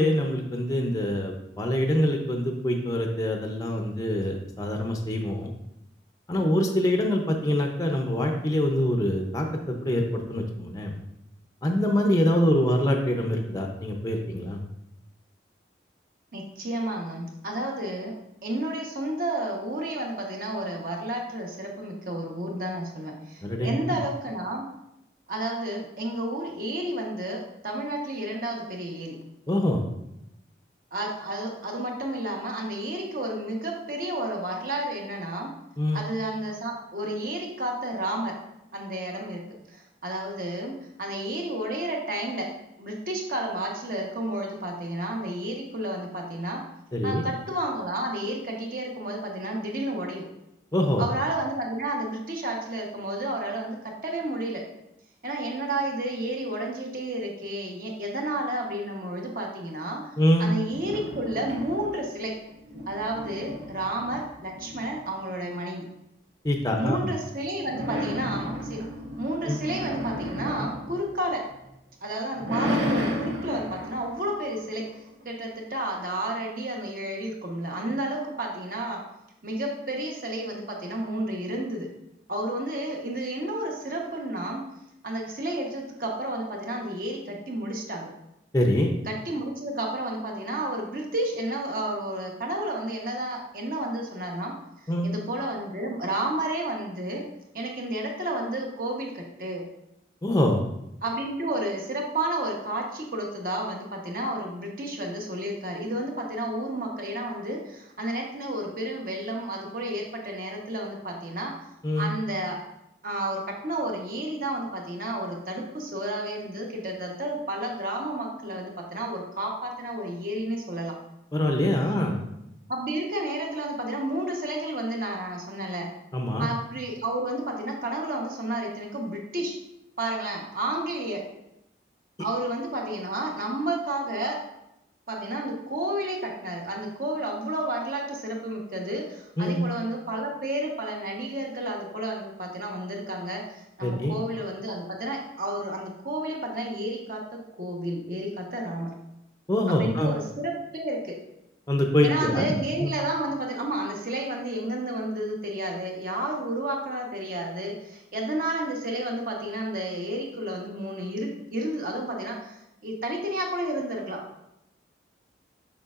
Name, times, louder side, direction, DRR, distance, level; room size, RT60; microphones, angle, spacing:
voice 1, 0.0-5.5 6.3-9.5 9.8-10.9 11.6-14.6 23.4-24.0 29.5-29.8 35.8-36.0 46.9-47.2 50.7-51.0 60.2-60.5 66.4-67.0 69.4-69.6 88.5-88.9 94.9-95.1 100.2-100.6 111.8-112.1 121.3-122.2 126.1-126.5 139.4-139.7 143.8-144.1 149.5-150.1 151.7-152.9, left 1 dB, 20° left, 3 dB, 0.5 m, -25 dB
voice 2, 16.3-18.1 18.4-24.6 25.3-29.2 30.9-35.5 35.9-38.3 38.7-39.4 39.7-42.5 42.8-46.6 47.0-50.3 51.0-53.8 54.0-54.6 55.2-60.0 60.4-62.3 62.9-65.8 66.8-68.8 69.2-71.4 72.0-74.8 75.2-79.0 79.4-81.9 82.3-84.6 85.0-88.1 89.1-94.5 95.0-97.2 97.5-99.6 101.0-111.5 112.0-112.6 113.0-120.9 122.7-125.9 126.4-129.5 130.0-131.2 132.2-134.4 135.1-148.9 149.7-151.1 152.0-164.2, right 1 dB, 50° right, 0 dB, 1.1 m, -31 dB
sound 1, 60.5-62.2 62.5-65.3 67.6-71.7 72.1-75.2, equal, 80° right, 0.9 m, -33 dB
6.6 x 6.0 x 2.4 m, 0.84 s
head